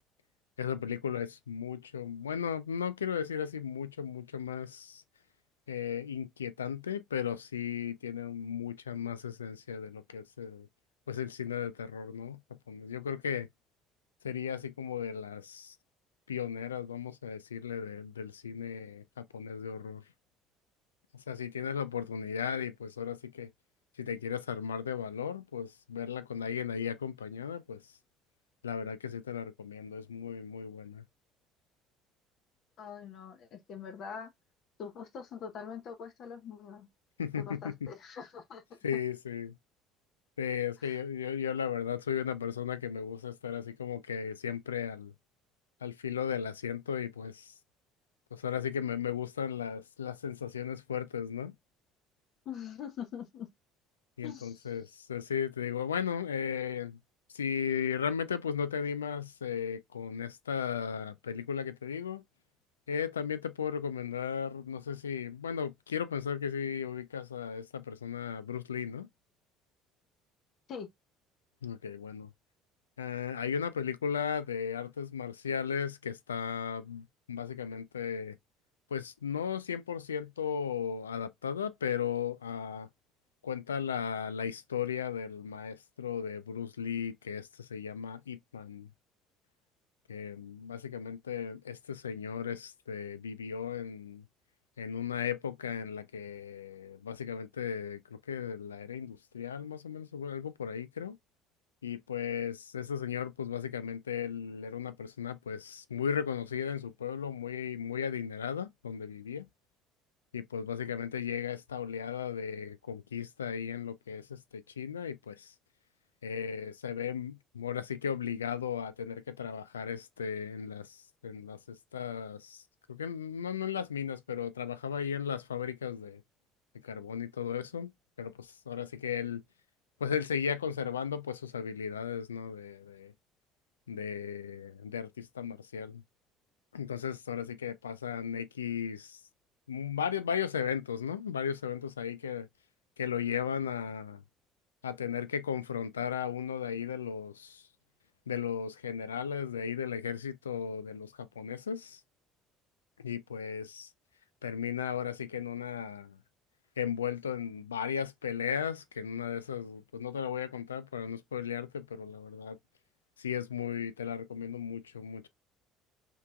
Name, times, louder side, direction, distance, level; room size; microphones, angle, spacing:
voice 1, 0.6-5.0 5.7-10.7 11.1-12.4 12.7-13.5 14.2-15.8 16.3-20.0 21.1-23.5 24.0-27.9 28.6-31.0 37.2-37.9 38.8-39.5 40.4-45.1 45.8-47.5 48.3-51.5 54.2-57.0 57.3-62.2 62.9-69.1 71.6-72.3 73.0-78.4 78.9-82.9 83.4-88.9 90.1-94.2 94.8-101.2 101.8-109.5 110.3-115.5 116.2-122.6 122.9-126.2 126.8-127.9 128.2-129.4 130.0-133.1 133.9-136.0 136.7-139.2 139.7-142.5 143.0-144.2 144.8-147.7 148.3-152.0 153.0-153.9 154.4-156.2 156.8-162.6 163.2-165.3, left 7 dB, 85° left, 0.3 m, -36 dB
voice 2, 32.8-34.3 34.8-36.9 37.4-38.6 40.8-40.9 52.4-53.5 54.2-54.6 70.7-70.9, left 7 dB, 55° left, 0.8 m, -43 dB
5.7 x 2.9 x 2.3 m
hypercardioid pair, 60°, 0 cm